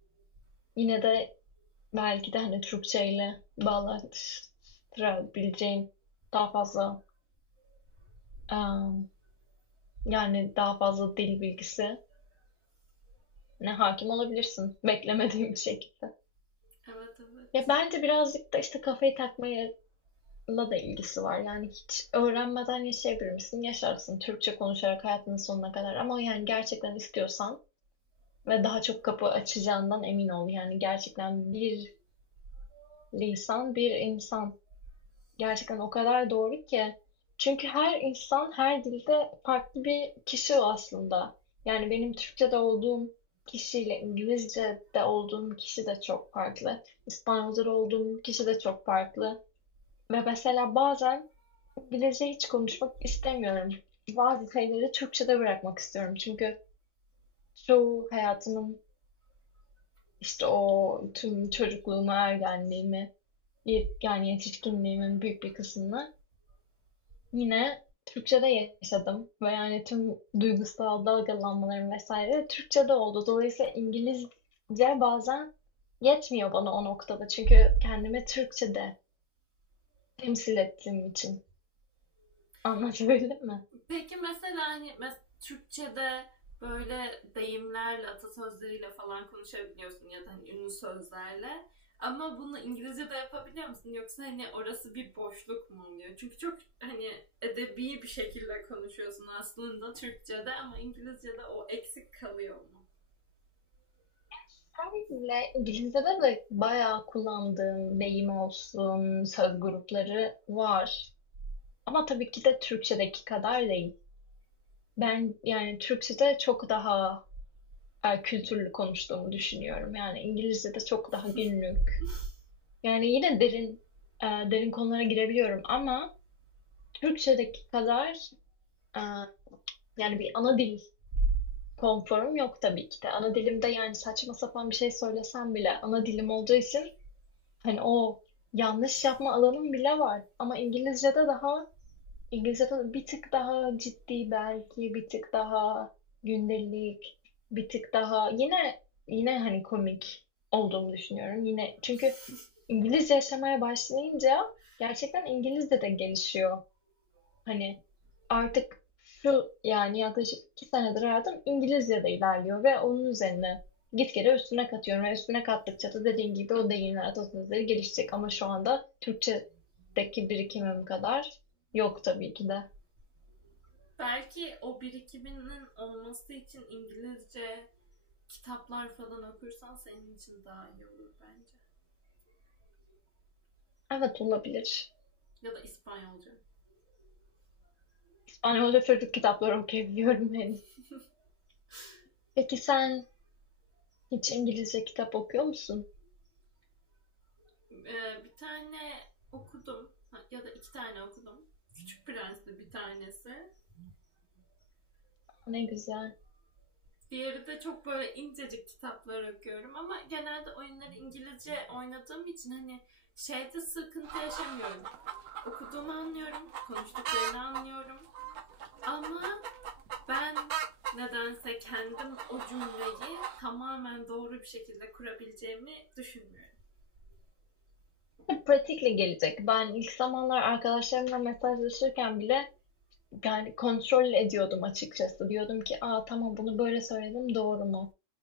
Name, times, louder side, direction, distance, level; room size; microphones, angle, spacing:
voice 1, 0.8-1.3 1.9-4.5 4.9-5.9 6.3-7.0 8.5-9.1 10.1-12.0 13.6-16.1 17.5-19.7 20.5-27.6 28.5-31.9 33.1-34.6 35.4-36.9 37.4-41.3 41.7-43.1 43.5-46.8 47.1-49.4 50.1-51.2 51.8-53.8 54.1-56.6 57.6-58.8 60.2-63.1 63.7-66.1 67.3-67.8 68.1-74.3 74.7-75.5 76.0-78.9 80.2-81.4 82.6-83.6 104.3-104.4 104.7-111.1 111.9-113.9 115.0-117.2 118.0-122.0 122.8-123.8 124.2-126.1 127.0-128.3 128.9-129.3 130.0-130.9 131.8-136.9 137.6-138.1 138.5-141.6 142.3-145.9 146.2-147.1 147.5-148.8 149.1-150.2 150.5-152.1 152.7-154.5 154.8-156.6 157.5-157.8 158.3-158.6 159.1-163.6 163.9-169.4 170.0-171.4 171.7-172.7 183.9-184.9 188.3-190.6 192.4-193.0 194.1-195.8 205.5-206.1 228.3-232.5 233.2-237.9, left 7 dB, 70° left, 0.8 m, -29 dB
voice 2, 16.8-17.5 25.8-25.9 32.7-33.0 65.0-65.1 77.4-77.6 82.5-82.7 83.9-91.7 92.0-102.8 121.3-122.4 131.1-131.3 151.9-152.4 169.9-170.0 174.0-177.7 178.3-181.4 185.4-186.4 187.0-187.1 190.9-191.1 191.7-192.0 197.7-199.1 199.3-201.4 201.7-203.9 207.1-214.9 215.4-218.1 218.9-219.5 220.1-220.5 220.9-226.5, right 2 dB, 45° right, 1.3 m, -36 dB
sound 1, 214.0-221.0 221.4-223.4, right 9 dB, 70° right, 1.0 m, -39 dB
3.7 x 2.1 x 4.0 m
omnidirectional pair, 1.7 m